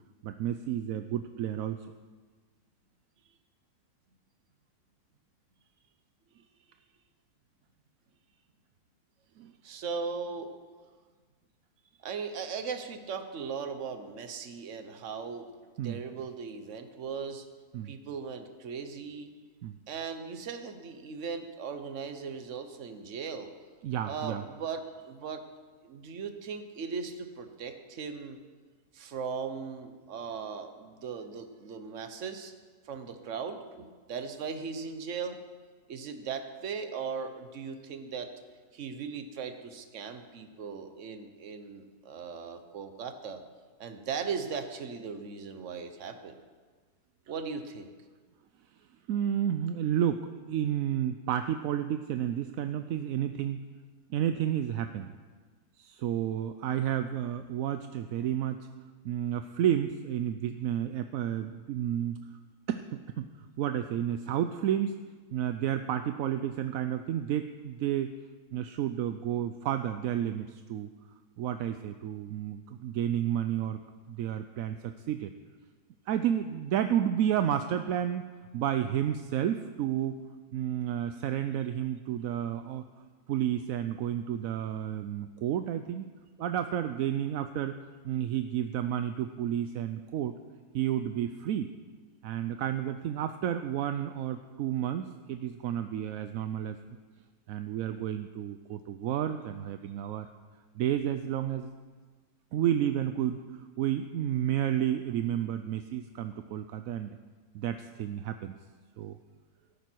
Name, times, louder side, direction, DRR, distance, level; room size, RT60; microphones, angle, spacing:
voice 1, 0.2-1.9 9.4-9.5 15.8-16.0 17.7-17.9 19.6-19.7 23.8-24.4 49.1-53.6 54.1-55.1 55.8-58.7 59.0-62.2 62.7-63.3 63.6-65.0 65.3-68.1 68.5-70.9 71.4-73.8 74.1-75.3 76.1-80.2 80.5-82.9 83.3-86.1 86.4-87.8 88.0-90.4 90.7-91.7 92.2-96.8 97.5-100.3 100.8-101.7 102.5-107.2 107.5-108.6 109.0-109.2, right 10 dB, 70° right, 9 dB, 0.9 m, -31 dB
voice 2, 9.6-10.5 12.0-15.5 15.8-17.4 17.8-19.3 19.9-23.5 24.0-25.4 25.8-28.4 28.9-32.5 32.8-35.4 35.9-38.3 38.7-43.4 43.8-46.4 47.3-47.9, right 5 dB, 50° right, 8 dB, 1.4 m, -38 dB
17.0 x 14.0 x 4.6 m, 1.5 s
omnidirectional pair, 1.7 m